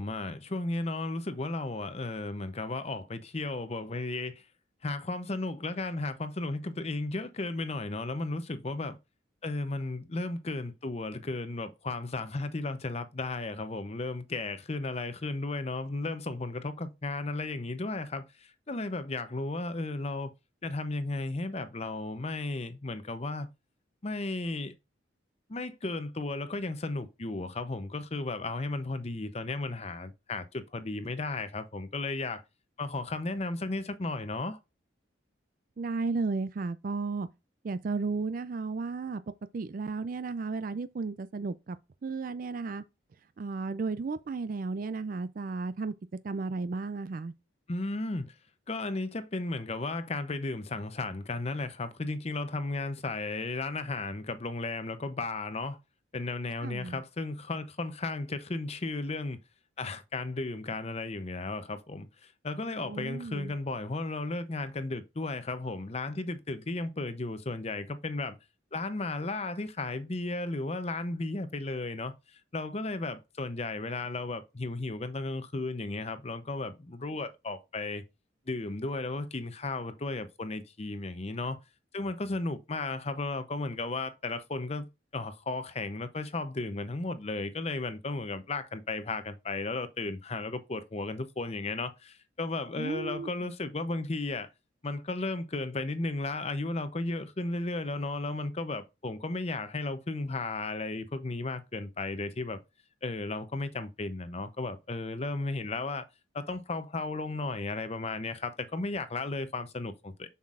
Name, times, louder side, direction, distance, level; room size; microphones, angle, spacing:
voice 1, 0.0-4.4 4.8-9.0 9.4-20.3 20.6-23.5 24.0-24.7 25.5-32.4 32.8-34.6 47.7-48.3 48.7-55.8 56.1-59.4 59.8-68.4 68.7-72.1 72.5-78.0 78.5-81.6 81.9-84.9 85.1-94.5 94.8-102.6 103.0-106.1 106.3-110.3, left 2 dB, 35° left, 0.7 m, -34 dB
voice 2, 35.8-37.3 37.6-39.2 39.5-41.8 42.0-42.8 43.4-45.9 46.2-47.3 56.6-56.9 62.9-63.5 92.8-93.3, right 4 dB, 45° right, 0.3 m, -34 dB
7.3 x 5.8 x 2.5 m
head